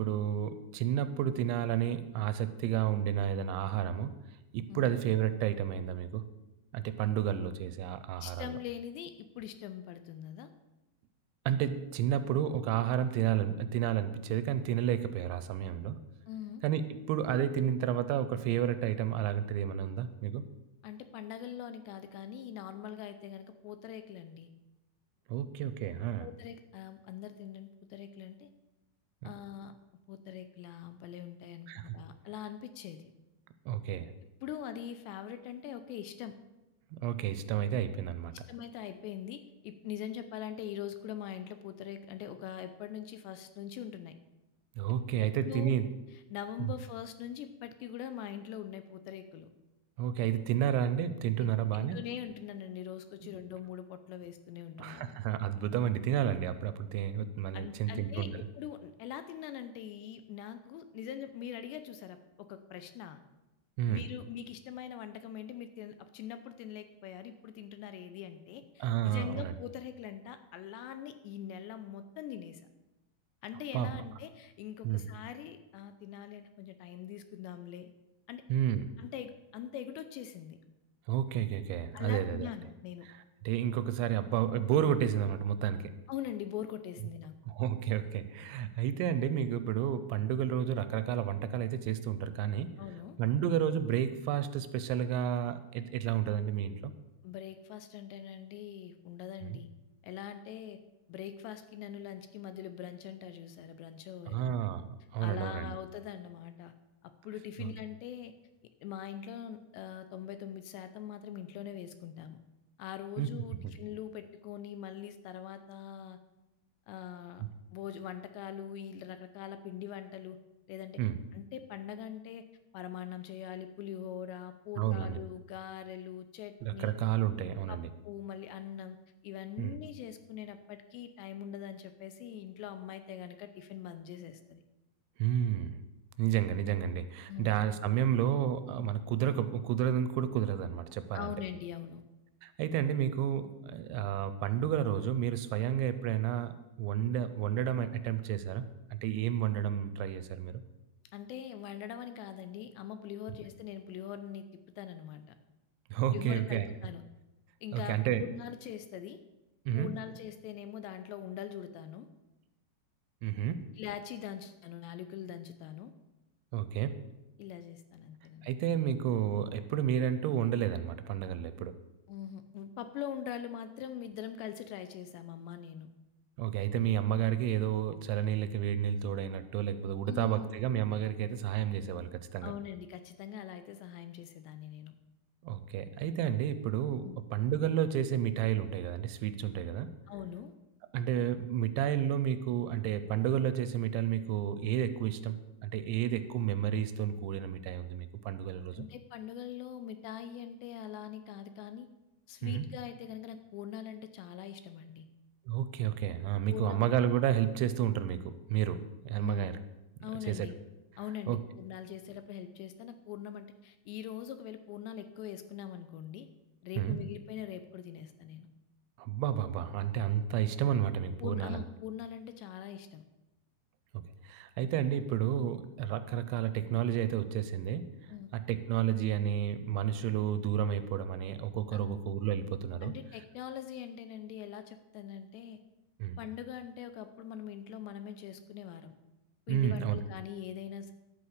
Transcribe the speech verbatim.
ఇప్పుడు చిన్నప్పుడు తినాలని ఆసక్తిగా ఉండిన ఏదైనా ఆహారము, ఇప్పుడది హ్మ్. ఫేవరెట్ ఐటెమ్ అయిందా మీకు? అంటే పండుగల్లో చేసే ఆ ఇష్టం ఆహారాల్లో. లేనిది ఇప్పుడు ఇష్టం పడుతున్నదా? అంటే చిన్నప్పుడు ఒక ఆహారం తినాలని తినాలనిపిచ్చేది. కానీ తినలేకపోయారు ఆ సమయంలో. హ్మ్. కానీ ఇప్పుడు అదే తినిన తర్వాత ఒక ఫేవరెట్ ఐటెమ్ అలాంటిదేమన్నా ఉందా మీకు? అంటే పండగల్లో అని కాదు కానీ, నార్మల్‌గా అయితే గనక పూతరేకులండి. ఓకే. ఓకే. ఆ! పూతరేకు ఆహ్, అందరూ తినని పూతరేకులంటే హ్మ్. ఆహ్, పూతరేకులా భలే ఉంటాయన్నమాట. అలా అనిపిచ్చేది. ఓకే. ఇప్పుడు అది ఫేవరెట్ అంటే ఓకే. ఇష్టం. ఓకే. ఇష్టమైతే అయిపోయిందనమాట. ఇష్టమైతే అయిపోయింది. ఇప్ నిజం చెప్పాలంటే ఈరోజు కూడా మా ఇంట్లో పూతరేకు అంటే ఒక ఎప్పటినుంచి ఫస్ట్ నుంచి ఉంటున్నాయి. ఓకే. అయితే ఎప్పుడో తిని హ్మ్. నవంబర్ ఒకటి నుంచి ఇప్పటికి గూడా మా ఇంట్లో ఉన్నాయి పూతరేకులు. ఓకే. అయితే తిన్నారా అండి? తిన్ తింటున్నారా బానే? తింటూనే ఉంటున్నానండి. రోజుకొచ్చి రెండో, మూడో పొట్లో వేస్తూనే ఉంటున్నాను. అద్భుతమండి. తినాలండి. అప్పుడప్పుడు తి మనం అన్ చిన్ తింటూ అంటే ఉండాలి. ఇప్పుడు ఎలా తిన్నానంటే ఈ నాకు నిజం చెప్ మీరడిగారు చూసారా ఒక ప్రశ్న. హ్మ్. మీరు మీకిష్టమైన వంటకం ఏంటి? మీరు తిన్ అప్ చిన్నప్పుడు తినలేకపోయారు. ఇప్పుడు తింటున్నారు ఏది అంటే, ఆ! ఆ! నిజంగా అవునండి. పూతరేకులంట అలానే ఈ నెల మొత్తం తినేసా. అంటే ఎలా అబ్బబ్బబ్బా! అంటే హ్మ్. ఇంకొకసారి ఆహ్, తినాలి అంటే కొంచెం టైం తీసుకుందాంలే. అంటే హ్మ్. అంత ఎగ్ అంత ఎగుటొచ్చేసింది. ఓకే. ఓకే. ఓకే. అలా అదే. అదే. అదే తిన్నాను అండి. నేను. అంటే ఇంకొకసారి అబ్బా! బోర్ కొట్టేసిందన్నమాట మొత్తానికి. అవునండి. బోర్ కొట్టేసింది నాకు. ఓకే. ఓకే. అయితే అండి మీకు ఇప్పుడు పండుగల రోజు రకరకాల వంటకాలైతే చేస్తూ ఉంటారు. కానీ అవును. పండుగ రోజు బ్రేక్‌ఫాస్ట్ స్పెషల్‌గా ఎట్ ఎట్లా ఉంటదండి మీ ఇంట్లో? బ్రేక్‌ఫాస్ట్ అంటేనండి హ్మ్. ఉండదండి. ఎలా అంటే బ్రేక్‌ఫాస్ట్‌కి నన్ను లంచ్‌కి మధ్యలో బ్రంచ్ అంటారు చూసారా? బ్రంచో ఆ! ఏదో అవునండి. అలా అవునండి. అవుతదన్నమాట. అప్పుడు ఓకే. టిఫిన్‌లంటే ఇ మా ఇంట్లో ఆహ్, తొంభై తొమ్మిది శాతం మాత్రం ఇంట్లోనే వేసుకుంటాము. ఆ రోజు హుహుహు. టిఫిన్‌లు పెట్టుకొని మళ్ళీ తర్వాత ఆహ్, భోజ వంటకాలు ఈ రకరకాల పిండి వంటలు లేదంటే హ్మ్. అంటే పండగంటే పరమాన్నం చేయాలి, పులిహోర, అవునండి. పూర్ణాలు, గారెలు, చట్నీ, రకరకాలుంటాయి. అవునండి. పప్పు, మళ్ళీ అన్నం హ్మ్. ఇవన్నీ చేసుకునేటప్పటికి టైం ఉండదని చెప్పేసి ఇంట్లో అమ్మయితే గనక టిఫిన్ బంద్ చేసేస్తది. హ్మ్. నిజంగా. నిజంగండి. అంటే హ్మ్. ఆ సమయంలో ఆహ్, మనకు కుదరక కుదరదని కూడా కుదరదనమాట చెప్పాలంటే. అవునండి. అవును. అయితే అండి మీకు ఆహ్, పండుగల రోజు మీరు స్వయంగా ఎప్పుడైనా వండ వండడం అటెంప్ట్ చేసారా? అంటే ఏం వండడం ట్రై చేసారు మీరు? అంటే వండడం అని కాదండి. అమ్మ పులిహోర చేస్తే నేను పులిహోరని తిప్పుతాననమాట. ఓకే. పులిహోర ఓకే. కలుపుతాను. ఇంకా ఓకే. అంటే పూర్ణాలు చేస్తది. హ్మ్. పూర్ణాలు చేస్తేనేమో దాంట్లో ఉండలు చుడతాను. హుహు. ఇలాచీ దంచుతాను. యాలకులు దంచుతాను. ఓకే. ఇలా చేస్తాను అంతేనండి. అయితే మీకు ఎప్పుడు మీరంటూ వండలేదనమాట పండగల్లో ఎప్పుడు. హుహు. హ్మ్. పప్పులో ఉండ్రాళ్ళు మాత్రం ఇద్దరం కలిసి ట్రై చేసాం అమ్మ, నేను. ఓకే. అయితే మీ అమ్మగారికి ఏదో చలనీళ్ళకి వేడి నీళ్ళు తోడైనట్టో, లేకపోతే ఉడతా హ్మ్. భక్తిగా మీ అమ్మగారికైతే సహాయం చేసేవాళ్ళు ఖచ్చితంగా. అవునండి. ఖచ్చితంగా అలా అయితే సహాయం చేసేదాన్ని నేను. ఓకే. అయితే అండి ఇప్పుడు హ్మ్. పండుగల్లో చేసే మిఠాయిలుంటాయి గదండీ! స్వీట్స్ ఉంటాయి గదా! అవును. అంటే మిఠాయిల్లో మీకు అంటే పండుగల్లో చేసే మిఠాయిలు మీకు ఏదెక్కువ ఇష్టం? అంటే ఏదెక్కువ మెమోరీస్‌తోని కూడిన మిఠాయి ఉంది మీకు పండుగల రోజు? అంటే పండుగల్లో మిఠాయి అంటే అలా అని కాదు కానీ, హ్మ్. స్వీట్‌గా అయితే గనక నాకు పూర్ణాలంటే చాలా ఇష్టమండి. ఓకే. ఓకే. ఆ! మీకు పూర్ణం అమ్మగారు గూడా హెల్ప్ చేస్తూ ఉంటారు మీకు. మీరు హ్మ్. అమ్మగారికి అవునండి. చేసేటప్పుడు. అవునండి. ఓకే. పూర్ణాలు చేసేటప్పుడు హెల్ప్ చేస్తా. నాకు పూర్ణం అంటే ఈరోజు ఒకవేళ పూర్ణాలు ఎక్కువ వేసుకున్నామనుకోండి, రేపు హ్మ్. మిగిలిపోయిన రేపు కూడా తినేస్తా నేను. అబ్బబ్బబ్బా! అంటే అంత ఇష్టమనమాట మీకు పూర్ణ ఆ! పూర్ణాలంటే. పూర్ణాలంటే చాలా ఇష్టం. ఓకే. అయితే అండి ఇప్పుడు రకరకాల టెక్నాలజీ అయితే వచ్చేసింది. హ్మ్. ఆ టెక్నాలజీ అని, మనుషులు దూరం అయిపోవడం అని, ఆ! ఒక్కొక్కరు ఒక్కొక్క ఊర్లో ఎళ్ళిపోతున్నారు. అంటే టెక్నాలజీ అంటేనండి ఎలా చెప్తానంటే, హ్మ్. పండుగ అంటే ఒకప్పుడు మనం ఇంట్లో మనమే చేసుకునేవారం. పిండి హ్మ్. వంటలు అవునండి. కానీ ఏదైనా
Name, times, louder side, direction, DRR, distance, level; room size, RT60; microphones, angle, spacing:
voice 1, 0.0-4.1 4.5-6.3 6.7-8.6 11.5-16.0 16.6-20.5 25.3-26.3 29.2-29.3 31.7-32.0 33.7-34.1 36.9-38.3 44.8-45.9 46.6-46.7 50.0-52.1 54.8-58.4 63.8-64.0 68.8-69.5 73.7-73.9 74.8-75.1 78.5-78.8 81.1-82.5 83.5-86.0 87.5-92.7 93.2-96.9 99.4-99.6 104.3-104.9 105.1-105.8 107.6-107.7 113.2-113.3 113.6-113.7 121.0-121.2 124.8-125.2 126.6-127.9 129.6-129.8 135.2-135.8 136.2-141.3 142.4-146.5 146.8-148.6 148.9-150.6 155.9-156.7 157.7-158.3 159.7-159.9 163.2-163.7 166.5-167.0 168.4-171.8 176.4-182.5 185.4-187.1 187.3-189.9 190.9-198.9 202.4-202.7 205.5-209.6 210.3-210.5 211.3-211.4 211.9-212.0 216.8-217.0 219.0-221.6 223.9-227.9 228.3-232.9 236.0-236.2 239.5-240.0, right 10 dB, 85° right, 12 dB, 3.0 m, -31 dB
voice 2, 8.2-10.5 16.3-16.6 20.8-24.5 26.2-28.5 29.2-29.7 30.1-31.7 31.9-33.0 34.4-36.3 38.3-44.1 44.9-45.7 46.3-49.5 51.4-55.2 57.5-63.2 63.9-72.6 73.4-77.9 78.3-78.4 79.0-80.6 81.9-83.1 86.1-87.4 92.8-93.2 97.2-99.7 100.0-100.8 101.1-104.6 105.2-106.7 107.0-108.3 108.8-112.4 112.8-116.2 116.9-117.4 117.7-120.4 120.7-121.0 121.3-122.4 122.7-126.9 127.7-129.0 129.2-134.6 137.3-137.6 141.1-142.0 151.1-154.5 154.8-155.2 156.1-157.0 157.6-159.2 159.7-162.1 163.8-165.9 167.4-168.6 172.1-175.9 180.1-180.5 182.4-185.0 187.0-187.2 190.1-190.5 198.7-201.9 202.3-205.1 206.5-206.9 209.2-209.5 210.0-210.6 211.0-216.3 216.6-218.5 221.2-223.0 228.1-228.3 231.7-232.0 232.8-235.6 236.2-239.0 239.5-240.9, left 10 dB, 80° left, 10 dB, 2.7 m, -43 dB
11.5 x 8.6 x 6.7 m, 1.0 s
omnidirectional pair, 5.3 m